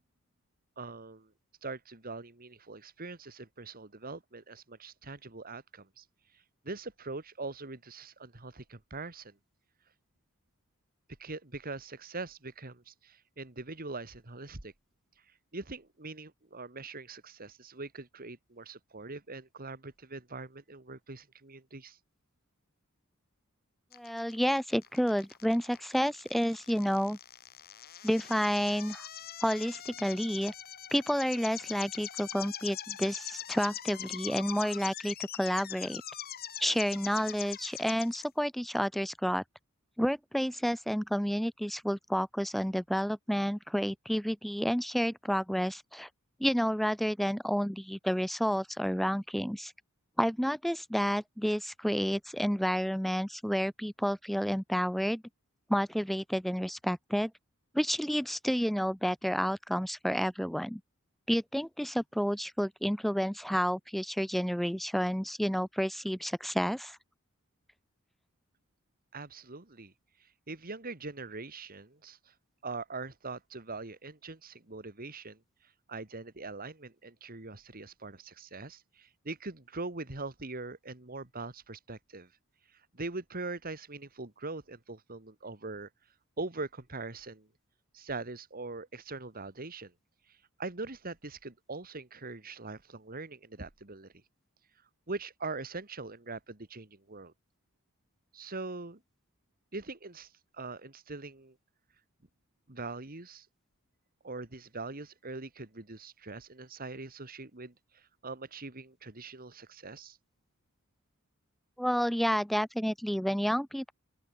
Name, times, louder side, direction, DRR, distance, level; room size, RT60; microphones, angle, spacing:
voice 1, 0.8-1.3 1.6-6.0 6.6-9.4 11.2-14.7 15.5-22.0 69.1-69.9 70.5-72.3 72.6-75.4 75.9-82.3 82.9-85.9 86.4-87.5 87.9-89.9 90.3-94.1 95.1-97.3 98.3-99.0 99.7-101.6 102.7-103.5 104.2-110.2, right 3 dB, 45° right, 2.2 m, -42 dB
sound 1, 23.9-38.2, left 10 dB, 45° left, 3.9 m, -43 dB
voice 2, 23.9-27.2 28.0-29.1 29.4-30.5 30.9-36.0 36.6-39.4 40.0-46.1 46.4-49.7 50.2-55.2 55.7-57.3 57.7-60.8 61.3-67.0 111.8-113.9, equal, ahead, 0.5 m, -30 dB
open air
head